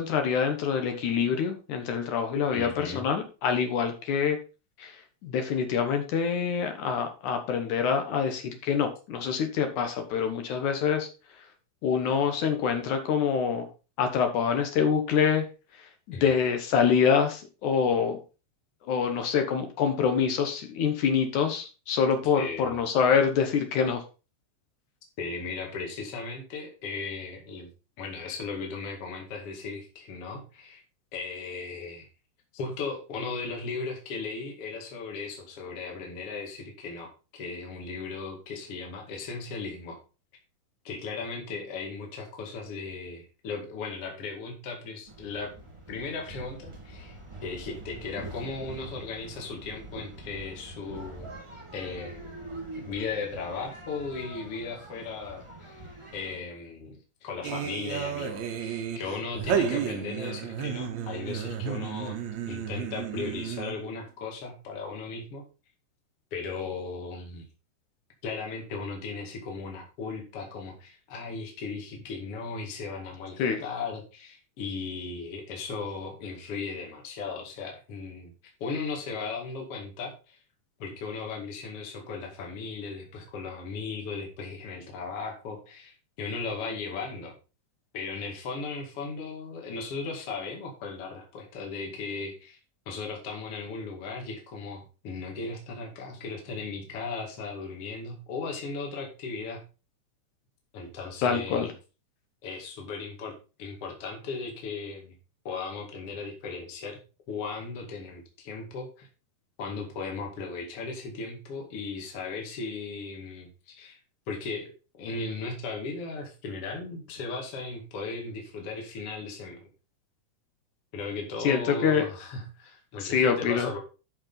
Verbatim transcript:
entraría dentro del equilibrio entre el trabajo y la vida Ujú. personal, al igual que definitivamente a, a aprender a, a decir que no. No sé si te pasa, pero muchas veces uno se encuentra como atrapado en este bucle de salidas o, o no sé, como compromisos infinitos solo por, por Sí. no saber decir que no. Sí, mira, precisamente, eh, y bueno, eso es lo que tú me comentas, decir que no. Eh, Justo uno de los libros que leí era sobre eso, sobre aprender a decir que no, que es un libro que se llama Esencialismo, que claramente hay muchas cosas de... Lo, bueno, la pregunta, pris- la primera pregunta que dijiste, que era cómo uno se organiza su tiempo entre su eh, vida de trabajo y vida fuera em, con la familia y amigos. Que uno tiene que aprender a decir que no. Hay veces que uno intenta priorizar algunas cosas para uno mismo, pero mm, claramente uno tiene así como una culpa, como, ay, es que dije que no y se van a Sí, molestar. Y eso influye demasiado. O sea, mm, uno no se va dando cuenta porque uno va creciendo eso con la familia, después con los amigos, después en el trabajo, y uno lo va llevando. Pero en el fondo, en el fondo, eh, nosotros sabemos cuál es la respuesta, de que nosotros estamos en algún lugar y es como, no quiero estar acá, quiero estar en mi casa, durmiendo o haciendo otra actividad. tal cual. Entonces, es súper impor- importante de que podamos aprender a diferenciar cuándo tenemos tiempo, cuándo podemos aprovechar ese tiempo y saber si, porque en nuestra vida general se basa en poder disfrutar el final de semana. Creo que Siento todo, que mucha sí, gente pasa opino. por...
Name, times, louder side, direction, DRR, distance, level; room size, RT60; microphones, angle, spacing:
voice 1, 0.0-4.4 4.8-11.1 11.8-13.7 14.0-15.5 15.8-18.2 18.9-24.0 73.4-73.6 101.2-101.7 121.4-122.1 123.0-123.7, left 7 dB, 70° left, 6 dB, 2.5 m, -26 dB
voice 2, 2.5-3.1 16.1-16.3 22.4-22.8 25.2-27.7 28.0-30.8 31.1-32.1 32.5-40.0 40.8-45.5 45.9-51.3 51.7-52.5 52.8-62.2 62.5-65.4 66.3-67.4 68.2-78.3 78.6-80.4 80.8-87.3 87.9-92.6 92.9-99.6 100.7-101.7 102.4-103.3 103.6-105.1 105.4-107.0 107.3-109.1 109.6-114.0 114.3-114.7 115.0-119.7 120.9-123.8, left 4 dB, 45° left, 1 dB, 2.9 m, -37 dB
sound 1, 45.1-56.4, right 2 dB, 35° right, 0.4 m, -44 dB
sound 2, 57.4-63.9, right 8 dB, 65° right, 2.1 m, -32 dB
13.0 x 5.5 x 4.0 m, 0.32 s
omnidirectional pair, 3.8 m